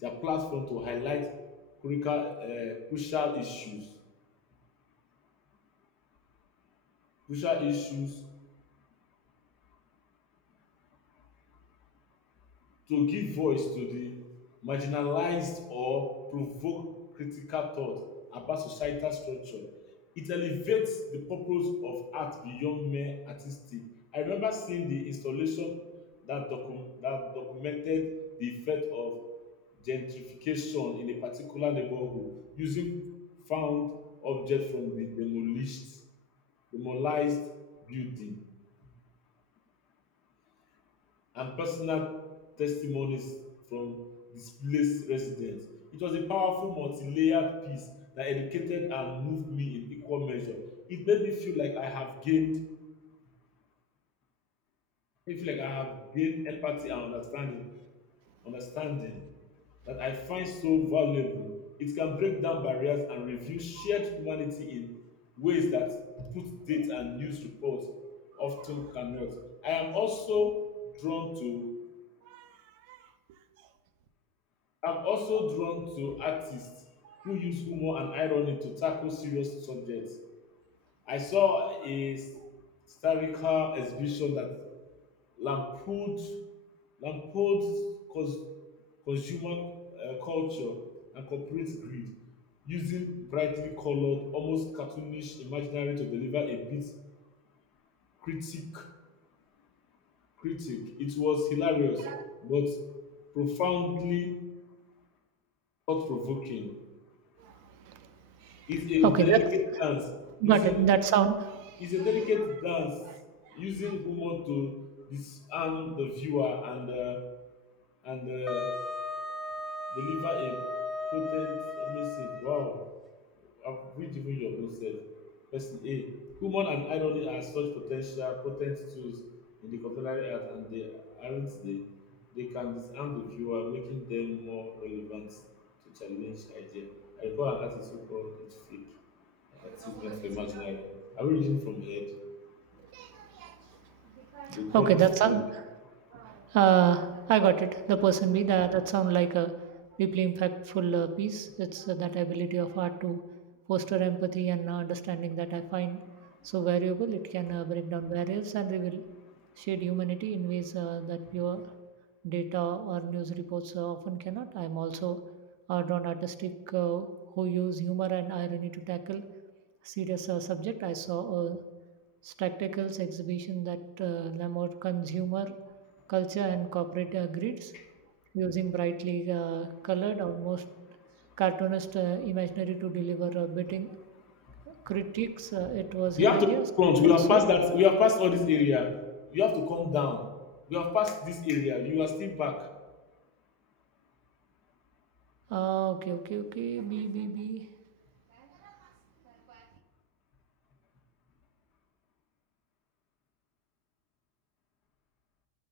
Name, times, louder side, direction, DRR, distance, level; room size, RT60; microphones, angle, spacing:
voice 1, 0.0-1.3 1.8-3.9 7.3-8.2 12.9-14.2 14.6-18.0 18.3-19.7 20.2-23.8 24.1-25.8 26.2-29.2 29.8-32.3 32.6-33.0 33.5-33.9 34.2-36.0 36.7-37.5 37.9-38.4 41.3-42.2 42.6-43.3 43.7-44.0 44.3-45.6 45.9-47.9 48.2-50.6 50.9-52.6 55.3-57.6 58.4-59.2 59.9-61.5 61.8-64.9 65.4-67.9 68.4-69.3 69.6-70.5 71.0-71.8 74.8-76.7 77.2-80.1 81.1-82.3 83.0-84.5 85.4-86.3 87.0-87.8 88.1-88.4 89.1-90.8 91.1-92.1 92.6-96.9 98.2-98.9 100.4-102.1 102.4-102.8 103.3-104.4 105.9-106.8 108.7-110.1 110.4-110.8 111.8-113.0 113.5-114.8 115.1-117.2 118.0-118.7 119.9-120.6 121.1-122.8 123.6-125.0 125.5-126.1 126.4-129.2 129.6-131.8 132.3-135.4 135.9-136.9 137.2-138.8 139.6-140.9 141.1-142.1 144.5-145.0 145.2-145.4 146.1-146.2 177.7-177.8 186.2-186.5 186.8-189.0 189.3-190.3 190.7-192.7, left 6 dB, 50° left, 4 dB, 1.2 m, -31 dB
voice 2, 109.0-109.4 110.4-111.8 113.8-113.9 139.6-140.3 140.5-140.6 142.9-143.6 144.1-145.4 146.1-149.5 150.0-153.2 153.7-156.0 156.5-159.0 159.6-161.7 162.2-165.2 165.7-167.1 167.4-169.2 169.8-171.6 172.2-175.5 176.1-177.7 178.3-180.6 181.4-183.9 184.7-186.6 187.0-187.4 195.5-197.6 198.6-198.7 199.5-199.6, right 9 dB, 60° right, 11 dB, 0.7 m, -29 dB
Wind instrument woodwind instrument, 118.5-122.8, left 3 dB, 5° left, 1.5 m, -36 dB
11.0 x 5.9 x 4.0 m, 1.3 s
hypercardioid pair, 110°, 0 cm